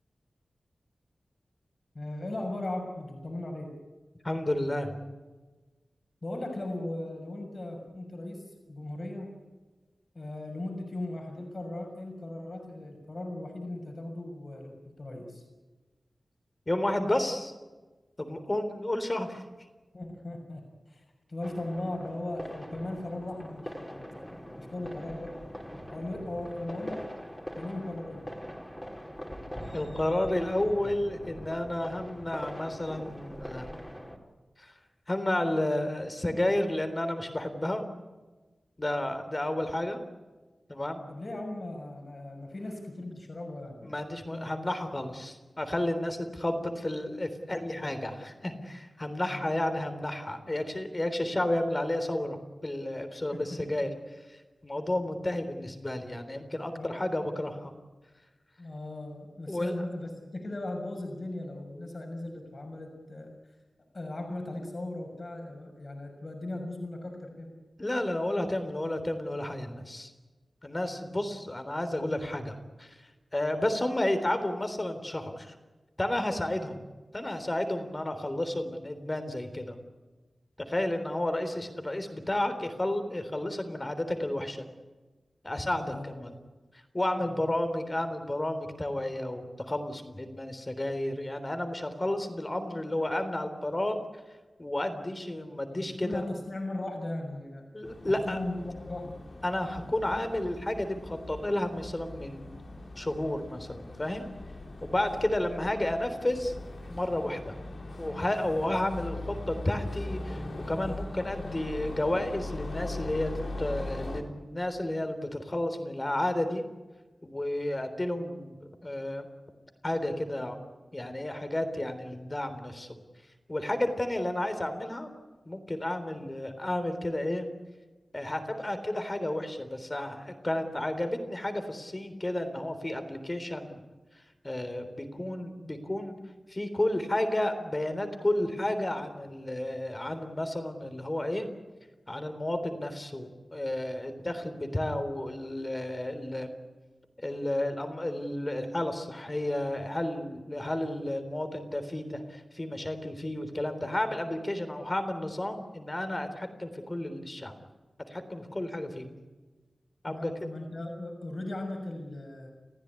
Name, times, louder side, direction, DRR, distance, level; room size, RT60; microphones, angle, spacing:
voice 1, 1.9-3.7 6.2-9.3 10.1-15.4 19.9-21.0 21.3-24.1 24.6-25.4 25.9-27.0 27.5-28.3 41.1-44.0 44.3-44.5 46.2-46.3 49.3-49.4 53.3-53.6 56.7-56.9 58.6-63.5 63.9-67.5 85.8-86.3 87.2-87.5 95.7-97.7 98.3-99.1 160.1-162.5, left 1 dB, 45° left, 2 dB, 6.3 m, -38 dB
voice 2, 4.2-4.9 16.7-17.5 18.2-19.4 29.7-33.8 34.6-34.7 35.1-37.8 38.8-40.0 40.7-41.0 43.8-52.4 52.6-53.9 54.3-57.7 59.5-59.8 67.8-70.1 70.6-73.0 73.3-75.6 76.0-76.8 77.1-79.8 80.7-84.7 85.4-86.3 86.9-94.0 94.6-96.2 97.7-98.4 99.4-102.6 103.0-104.2 104.8-106.5 106.9-107.6 108.0-113.3 113.6-116.6 117.2-119.3 119.8-120.6 120.9-122.9 123.5-125.1 125.5-127.5 128.1-133.8 134.4-136.2 136.5-141.5 142.1-146.5 147.2-157.5 158.1-159.1 160.0-160.3, left 1 dB, 25° left, 9 dB, 3.7 m, -31 dB
sound 1, 21.4-34.2, equal, 10° left, 4.3 m, -42 dB
sound 2, 97.8-114.2, left 2 dB, 60° left, 4.0 m, -40 dB
30.0 x 15.5 x 9.8 m, 1.2 s
wide cardioid pair, 80°, 0 cm